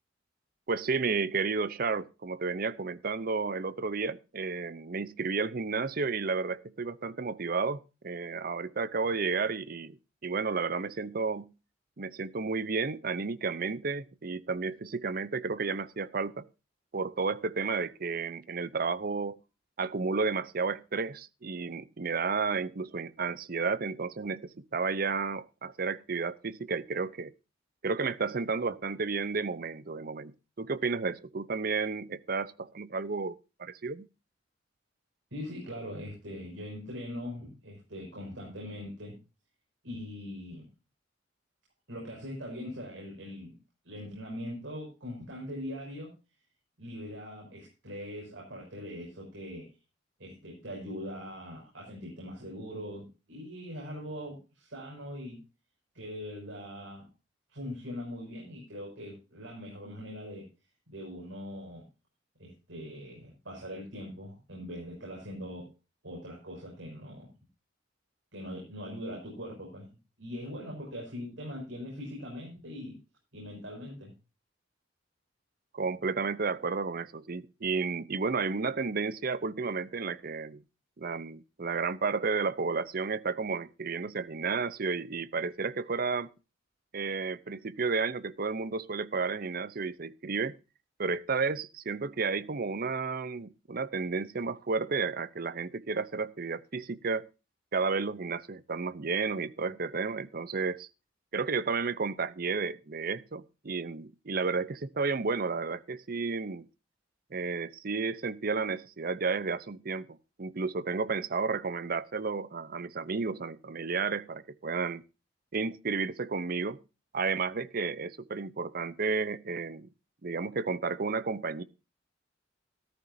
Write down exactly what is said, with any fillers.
Pues sí, mi querido Charles, como te venía comentando el otro día, eh, me inscribí al gimnasio y la verdad es que estoy bastante motivado. Eh, ahorita acabo de llegar y, y, y bueno, la verdad me siento, me siento muy bien anímicamente y también físicamente. Creo que ya me hacía falta por todo este tema de que en, en el trabajo acumulo demasiado estrés y, y me da incluso ansiedad, entonces necesitaba ya hacer actividad física y creo que Creo que me está sentando bastante bien de momento, de momento. ¿Tú qué opinas de eso? ¿Tú también estás pasando por algo parecido? Sí, sí, claro. Este, yo entreno este, constantemente y lo que hace está bien. O sea, el, el- el entrenamiento constante diario libera estrés, aparte de eso que este, te ayuda a sentirte más seguro y es algo sano y que de verdad funciona muy bien y creo que es la mejor manera de, de uno este, pasar el tiempo en vez de estar haciendo otras cosas que no, que no, no ayudan a tu cuerpo, pues. Y es bueno porque así te mantiene físicamente y, y mentalmente. Completamente de acuerdo con eso, sí. Y, y bueno, hay una tendencia últimamente en la que la, la gran parte de la población está como inscribiéndose al gimnasio y, y pareciera que fuera eh, principio de año que todo el mundo suele pagar el gimnasio y se inscribe, pero esta vez siento que hay como una, una tendencia más fuerte a, a que la gente quiera hacer actividad física, cada vez los gimnasios están más llenos y todo este tema, entonces creo que yo también me contagié de, de esto y, y la verdad es que sí está bien bueno, la verdad es que sí, eh, sí sentía la necesidad ya desde hace un tiempo. Incluso tengo pensado recomendárselo a, a mis amigos, a mis familiares para que puedan inscribirse conmigo. Además de que es súper importante, eh, digamos que contar con una compañía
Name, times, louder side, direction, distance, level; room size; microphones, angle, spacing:
voice 1, 0.7-11.5 12.0-16.5 16.9-19.4 19.8-27.3 27.8-34.1 75.7-80.6 81.0-86.3 86.9-90.6 91.0-97.3 97.7-100.9 101.3-106.7 107.3-115.0 115.5-116.8 117.1-119.9 120.2-121.6, right 4 dB, 50° right, 0.7 m, -32 dB
voice 2, 35.3-39.2 39.8-40.7 41.9-43.6 43.8-46.1 46.8-49.7 50.2-55.4 55.9-57.1 57.5-60.4 60.9-61.8 62.4-65.7 66.0-67.3 68.3-72.9 73.3-74.1, equal, 80° right, 6.2 m, -41 dB
14.5 x 13.5 x 2.7 m
head